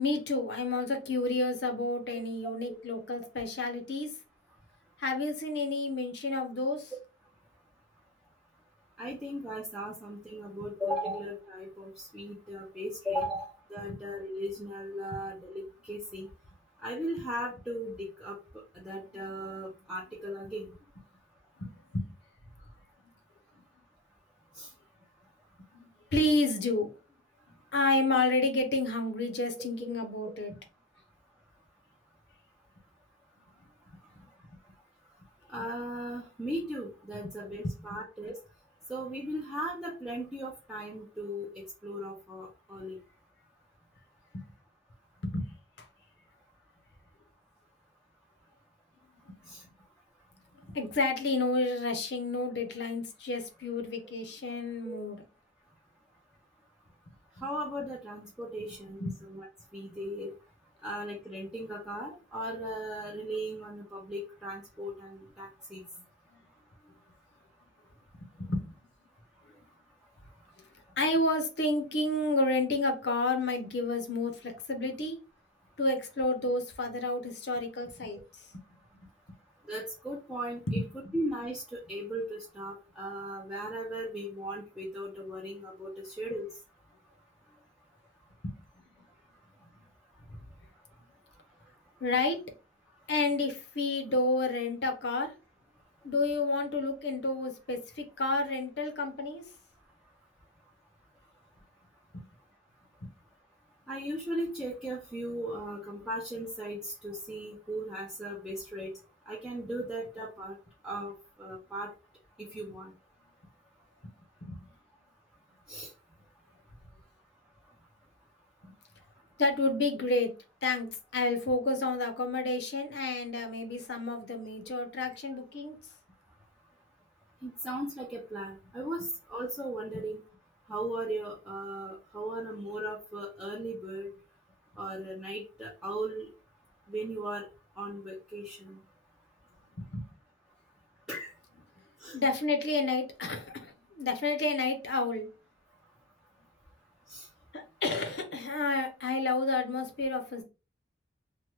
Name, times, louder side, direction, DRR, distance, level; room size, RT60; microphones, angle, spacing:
voice 1, 0.0-4.1 5.0-6.9 13.9-14.0 21.6-22.1 25.7-26.9 27.7-30.6 34.2-34.3 37.6-38.0 44.3-44.4 45.2-45.5 45.8-45.9 49.3-49.4 50.7-55.2 57.4-57.5 59.0-59.2 68.4-68.7 71.0-75.2 75.8-78.2 78.5-78.6 80.7-81.1 88.4-88.5 92.0-92.4 93.1-95.3 96.0-99.4 102.1-102.3 103.0-103.1 114.4-114.7 118.6-118.7 119.4-120.3 120.6-125.8 139.8-140.1 142.1-145.3 147.5-150.4, left 2 dB, 60° left, 5 dB, 0.7 m, -30 dB
voice 2, 9.0-15.6 15.9-16.3 16.8-18.3 18.7-20.7 24.5-24.7 35.5-38.4 38.9-41.5 41.8-43.0 49.5-49.6 54.8-55.0 57.4-59.5 59.7-60.3 60.8-65.8 79.7-80.8 81.1-86.5 103.9-108.9 109.3-110.5 110.8-111.1 111.4-111.9 112.5-112.9 115.7-115.9 127.4-130.2 130.7-134.1 134.8-136.3 136.9-137.5 137.8-138.8 141.1-141.3 142.0-142.2 147.1-147.3, right 1 dB, 5° right, -3 dB, 0.5 m, -37 dB
3.3 x 2.1 x 2.9 m, 0.30 s
head